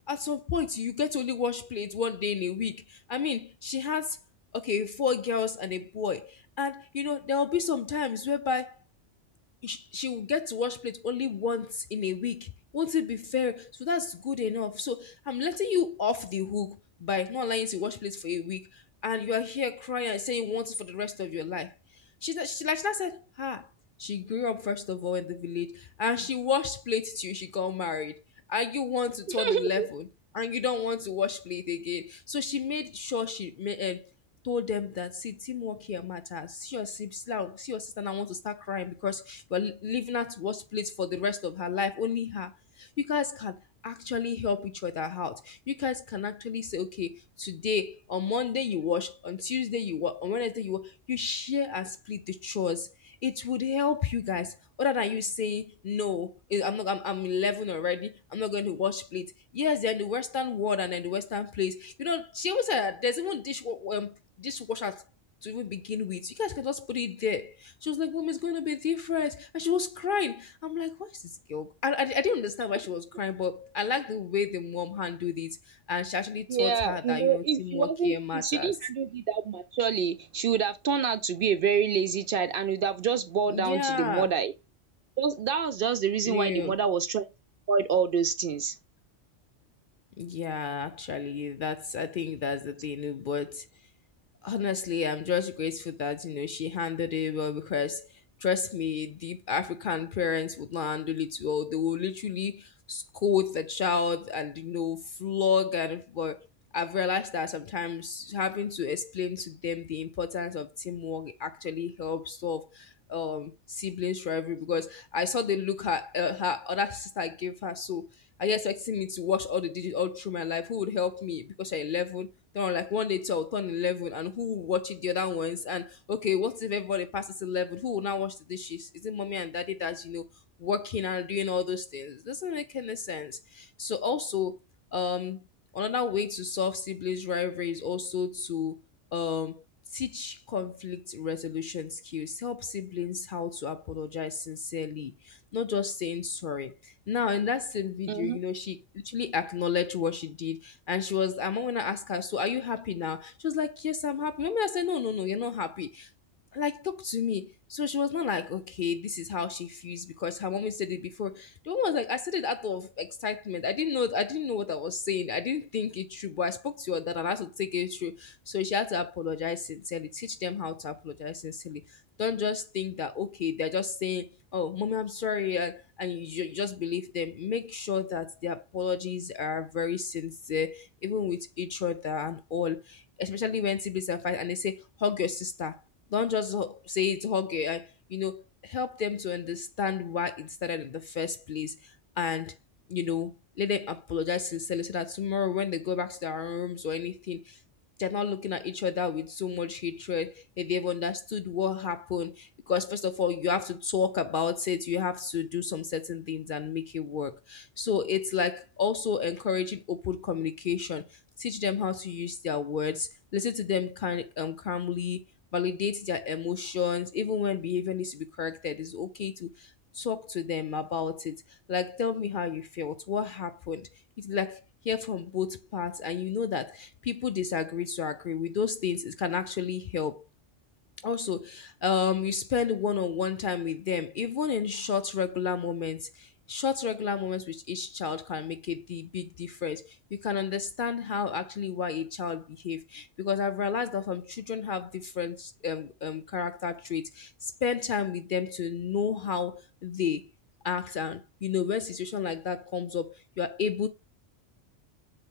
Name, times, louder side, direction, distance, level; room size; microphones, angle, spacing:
voice 1, 0.1-4.2 4.5-8.8 9.6-21.7 22.2-23.7 24.0-28.2 28.5-30.1 30.3-34.1 34.4-65.0 65.4-78.7 83.5-84.3 86.2-86.8 90.2-93.7 94.4-98.1 98.4-106.5 106.7-118.1 118.4-122.3 122.5-130.2 130.6-134.6 134.9-135.4 135.7-138.8 139.1-139.6 139.9-148.8 149.0-156.1 156.5-185.8 186.1-192.5 192.9-197.6 198.0-215.2 215.5-221.4 221.7-223.9 224.2-230.3 231.0-240.0 240.2-250.3 250.6-253.9, left 7 dB, 60° left, 0.6 m, -31 dB
voice 2, 29.3-29.9 76.5-84.5 85.2-87.3 87.7-88.8 148.1-148.4, right 7 dB, 60° right, 0.6 m, -27 dB
6.8 x 4.1 x 3.6 m
omnidirectional pair, 1.2 m